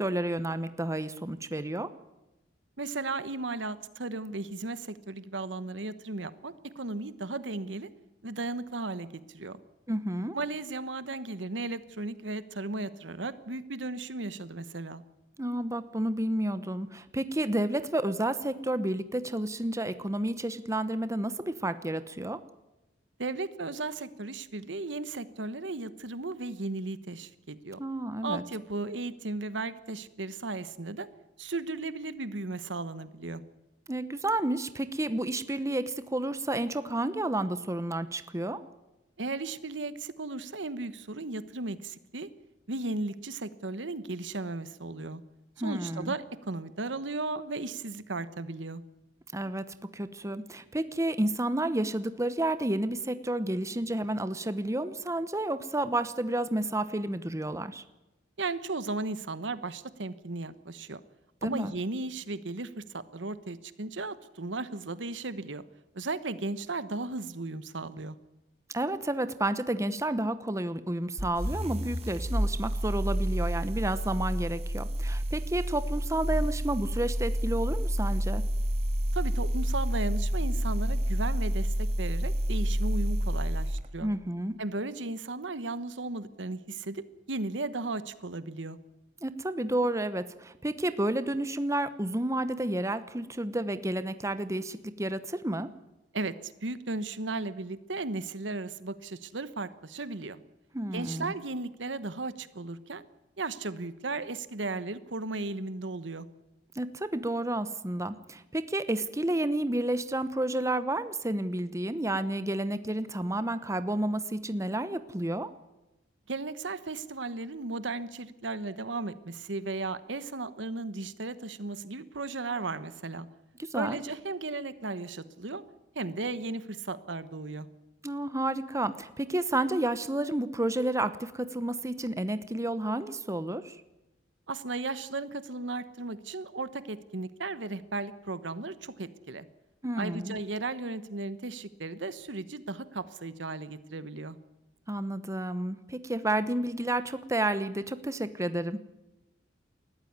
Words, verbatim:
sektörlere yönelmek daha iyi sonuç veriyor? Mesela imalat, tarım ve hizmet sektörü gibi alanlara yatırım yapmak ekonomiyi daha dengeli ve dayanıklı hale getiriyor. Hı hı. Malezya maden gelirini elektronik ve tarıma yatırarak büyük bir dönüşüm yaşadı mesela. Aa, bak bunu bilmiyordum. Peki devlet ve özel sektör birlikte çalışınca ekonomiyi çeşitlendirmede nasıl bir fark yaratıyor? Devlet ve özel sektör işbirliği yeni sektörlere yatırımı ve yeniliği teşvik ediyor. Aa, evet. Altyapı, eğitim ve vergi teşvikleri sayesinde de sürdürülebilir bir büyüme sağlanabiliyor. E, güzelmiş. Peki bu işbirliği eksik olursa en çok hangi alanda sorunlar çıkıyor? Eğer işbirliği eksik olursa en büyük sorun yatırım eksikliği ve yenilikçi sektörlerin gelişememesi oluyor. Sonuçta da Hmm. ekonomi daralıyor ve işsizlik artabiliyor. Evet, bu kötü. Peki insanlar yaşadıkları yerde yeni bir sektör gelişince hemen alışabiliyor mu sence? Yoksa başta biraz mesafeli mi duruyorlar? Yani çoğu zaman insanlar başta temkinli yaklaşıyor. Değil Ama mi? yeni iş ve gelir fırsatları ortaya çıkınca tutumlar hızla değişebiliyor. Özellikle gençler daha hızlı uyum sağlıyor. Evet, evet, bence de gençler daha kolay uy- uyum sağlıyor ama büyükler için alışmak zor olabiliyor. Yani biraz zaman gerekiyor. Peki toplumsal dayanışma bu süreçte etkili olur mu sence? Tabii toplumsal dayanışma insanlara güven ve destek vererek değişime uyumu kolaylaştırıyor. Hı hı. Hem böylece insanlar yalnız olmadıklarını hissedip yeniliğe daha açık olabiliyor. E, tabii doğru, evet. Peki böyle dönüşümler uzun vadede yerel kültürde ve geleneklerde değişiklik yaratır mı? Evet, büyük dönüşümlerle birlikte nesiller arası bakış açıları farklılaşabiliyor. Gençler Hmm. yeniliklere daha açık olurken yaşça büyükler eski değerleri koruma eğiliminde oluyor. E, tabii doğru aslında. Peki eskiyle yeniyi birleştiren projeler var mı senin bildiğin? Yani geleneklerin tamamen kaybolmaması için neler yapılıyor? Geleneksel festivallerin modern içeriklerle devam etmesi veya el sanatlarının dijitale taşınması gibi projeler var mesela. Güzel. Böylece hem gelenekler yaşatılıyor hem de yeni fırsatlar doğuyor. Aa, harika. Peki sence yaşlıların bu projelere aktif katılması için en etkili yol hangisi olur? Aslında yaşlıların katılımını arttırmak için ortak etkinlikler ve rehberlik programları çok etkili. Ayrıca Hmm. yerel yönetimlerin teşvikleri de süreci daha kapsayıcı hale getirebiliyor. Anladım. Peki, verdiğin bilgiler çok değerliydi. Çok teşekkür ederim.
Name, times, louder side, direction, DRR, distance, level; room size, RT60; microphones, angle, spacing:
voice 1, 0.0-1.9 9.9-10.4 15.4-22.4 27.8-28.4 33.9-38.6 45.6-46.1 49.3-57.8 61.4-61.7 68.7-78.4 84.0-84.6 89.2-95.7 100.7-101.3 106.7-115.5 123.7-124.0 128.0-133.8 139.8-140.4 144.9-148.8, right 1 dB, 15° right, 13 dB, 0.9 m, -31 dB
voice 2, 2.8-7.9 8.2-9.6 10.3-15.0 23.2-27.8 28.2-31.1 31.4-33.4 39.2-42.3 42.7-45.2 45.6-48.8 58.4-61.0 61.4-65.6 65.9-68.2 79.1-84.1 84.6-87.0 87.3-88.8 96.1-100.4 100.9-103.0 103.4-106.3 116.3-123.3 123.7-125.6 125.9-127.7 134.5-139.4 140.0-144.4, right 3 dB, 85° right, 15 dB, 1.2 m, -35 dB
sound 1, 71.2-83.9, equal, 35° right, 2.0 m, -29 dB
20.5 x 14.0 x 9.4 m, 0.97 s
head